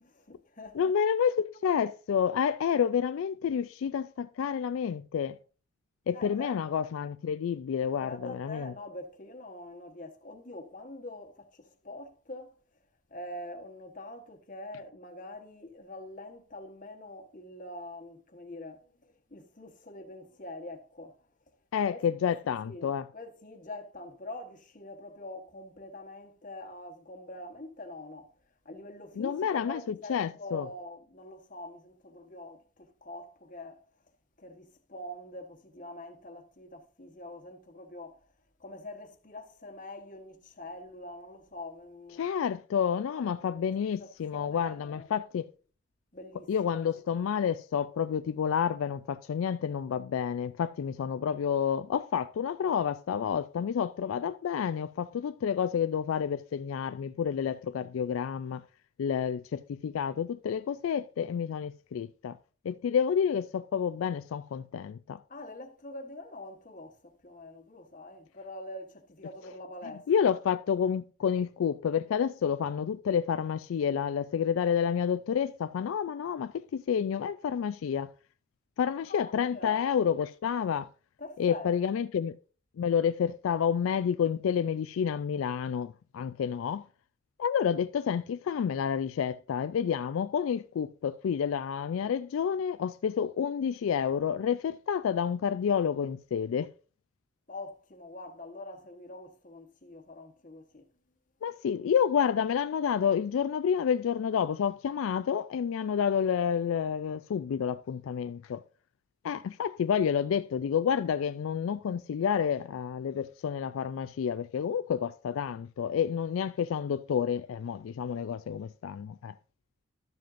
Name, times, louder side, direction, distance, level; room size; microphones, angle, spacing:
voice 1, 0.0-0.9 6.1-6.6 8.0-12.6 13.1-21.3 21.9-28.3 28.6-33.8 34.4-38.2 38.6-42.3 43.1-43.7 44.0-45.1 46.1-47.2 65.3-70.3 79.1-79.8 81.2-81.8 97.5-100.8, left 1 dB, 40° left, 1.2 m, -45 dB
voice 2, 0.8-5.4 6.1-8.7 21.7-23.1 29.2-29.8 30.1-30.7 42.2-45.5 46.5-58.6 59.0-62.4 62.6-65.2 70.1-78.1 78.8-80.9 81.4-82.4 82.8-86.8 87.4-96.7 101.4-108.6 109.2-119.3, left 7 dB, 75° left, 0.3 m, -29 dB
12.0 x 7.6 x 2.5 m
head